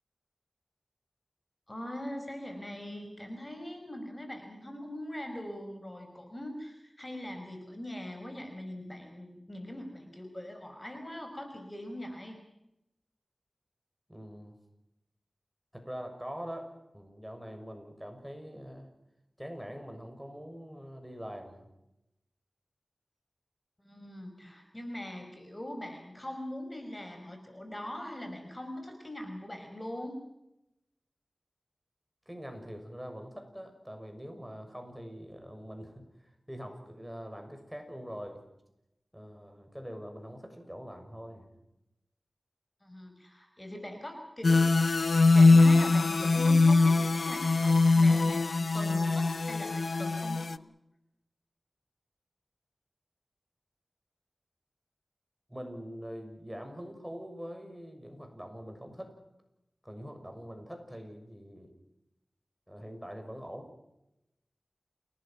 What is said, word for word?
Ủa, sao dạo này cảm thấy mình cảm thấy bạn không có muốn ra đường rồi cũng hay làm việc ở nhà quá vậy mà nhìn bạn nhìn cái mặt bạn kiểu uể oải quá, có chuyện gì không vậy? Ừ, thật ra là có đó. Ừ, dạo này mình cảm thấy ờ, chán nản, mình không có muốn ờ, đi làm. Ừm, Nhưng mà kiểu bạn không muốn đi làm ở chỗ đó hay là bạn không có thích cái ngành của bạn luôn? Cái ngành thì thực ra vẫn thích đó, tại vì nếu mà không thì ờ, mình đi học ờ, làm cái khác luôn rồi. Ờ, cái điều là mình không thích cái chỗ làm thôi. Ừm, Vậy thì bạn có kiểu cảm thấy là bạn dễ có cái hoạt động nào bạn từng thích hay là bạn từng không thích? Mình ờ, giảm hứng thú với những hoạt động mà mình không thích, còn những hoạt động mà mình thích thì, thì ờ, hiện tại thì vẫn ổn.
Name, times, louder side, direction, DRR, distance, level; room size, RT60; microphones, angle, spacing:
voice 1, 1.7-12.4 23.8-30.2 42.8-44.8 45.3-50.5, left 1 dB, 25° left, 5 dB, 5.4 m, -41 dB
voice 2, 14.1-14.6 15.7-18.9 19.4-21.7 32.3-38.4 39.1-41.5 55.5-59.1 59.8-61.7 62.7-63.7, equal, 5° right, 5 dB, 6.5 m, -44 dB
sound 1, 44.4-50.6, left 3 dB, 75° left, 0.7 m, -22 dB
29.0 x 19.0 x 6.1 m, 0.86 s
wide cardioid pair, 55°, 0 cm